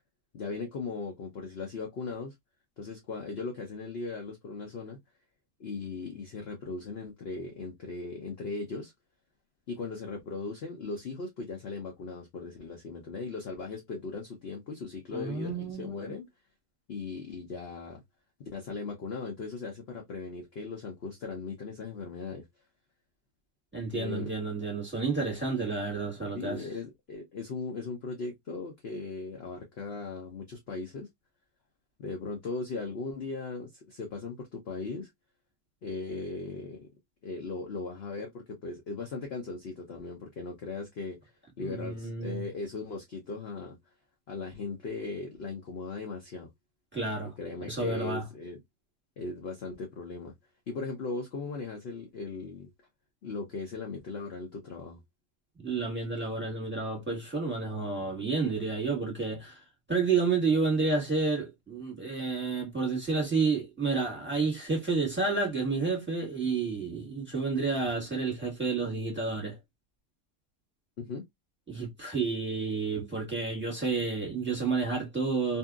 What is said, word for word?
ya vienen como, como por decirlo así, vacunados. Entonces, cua- ellos lo que hacen es liberarlos por una zona y, y se reproducen entre, entre, entre ellos. Y cuando se reproducen, los hijos pues ya salen vacunados, por decirlo así, ¿me entiendes? Y los salvajes pues duran su tiempo y su ciclo de vida y se Ah, mueren y, y ya, ya salen vacunados. Entonces eso se hace para prevenir que los zancudos transmitan esas enfermedades. entiendo, Eh, entiendo, entiendo. Son interesantes, la verdad, o sea, lo que sí, haces. es, e- es un, es un proyecto que abarca muchos países. De pronto, si algún día se se pasan por tu país, eh, eh, lo, lo vas a ver porque pues es bastante cansoncito también, porque no creas que liberar Mm, eh, esos mosquitos a, a la gente la incomoda demasiado. claro, Créeme eso es que es, verdad. eh, es bastante problema. Y por ejemplo, ¿vos cómo manejas el, el, lo que es el ambiente laboral en tu trabajo? El ambiente laboral de mi trabajo, pues yo lo manejo bien, diría yo, porque prácticamente yo vendría a ser, mm, eh, por decir así, mira, hay jefe de sala, que es mi jefe, y yo vendría a ser el jefe de los digitadores. Ujú. Y, y porque yo sé, yo sé manejar todo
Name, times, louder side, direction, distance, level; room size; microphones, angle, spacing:
voice 1, 0.3-2.3 2.8-5.0 5.6-8.9 9.7-16.3 16.9-18.0 18.4-22.5 23.9-24.3 26.3-31.1 32.0-35.1 35.8-36.9 37.2-41.2 41.6-43.8 44.3-46.5 47.4-48.6 49.2-50.3 50.7-52.7 53.2-55.0 71.0-71.2, left 4 dB, 55° left, 0.7 m, -38 dB
voice 2, 15.1-16.1 23.7-26.7 41.6-42.4 46.9-47.3 47.6-48.3 55.6-59.6 59.9-69.6 71.7-75.6, right 4 dB, 5° right, 1.3 m, -30 dB
2.7 x 2.7 x 2.3 m
omnidirectional pair, 1.8 m